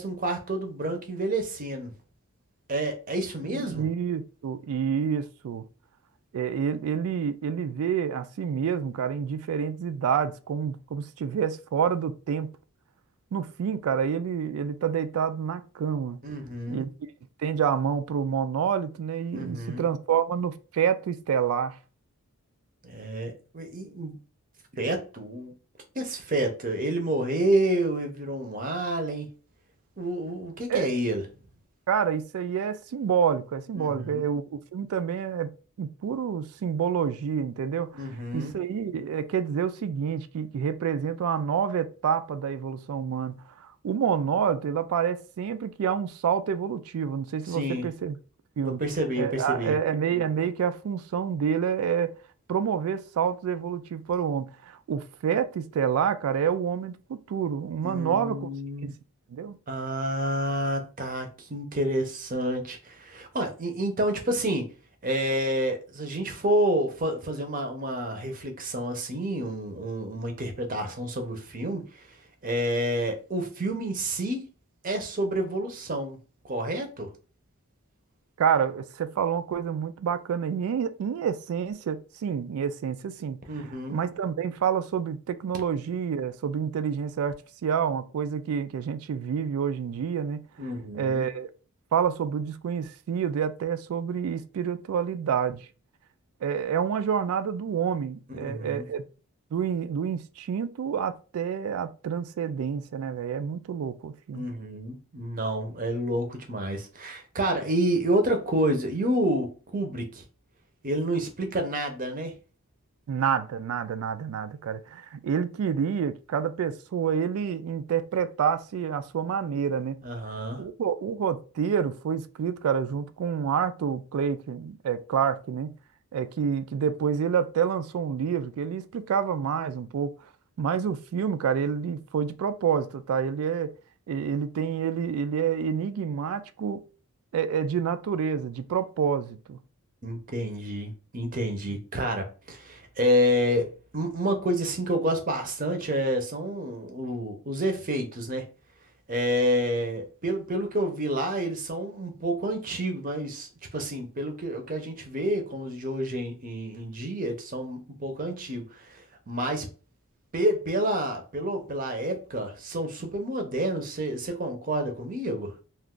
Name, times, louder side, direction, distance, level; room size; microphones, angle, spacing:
voice 1, 0.0-1.9 2.7-3.9 16.2-16.8 19.3-19.8 22.8-24.2 24.7-25.5 26.0-29.3 30.0-31.2 33.8-34.3 37.9-38.5 47.4-47.9 48.6-49.7 57.8-58.9 59.7-64.7 65.0-72.0 72.4-74.4 74.8-76.2 76.4-77.1 83.5-84.0 90.6-91.2 98.3-98.8 104.3-110.2 110.8-112.3 120.0-120.6 140.0-148.5 149.1-159.7 160.3-165.5, right 1 dB, 35° right, 0.6 m, -29 dB
voice 2, 3.5-5.6 6.3-12.5 13.3-16.2 16.7-16.9 17.4-21.8 30.7-30.9 31.9-35.5 35.8-48.2 48.6-48.8 49.2-52.1 52.5-58.5 58.8-58.9 59.3-59.6 78.4-87.4 87.6-90.4 90.9-91.5 91.9-95.7 96.4-99.0 99.5-104.5 113.1-120.0 120.6-125.7 126.1-130.1 130.6-133.7 134.1-136.8 137.3-139.6, right 7 dB, 75° right, 0.3 m, -28 dB
2.4 x 2.3 x 3.6 m
head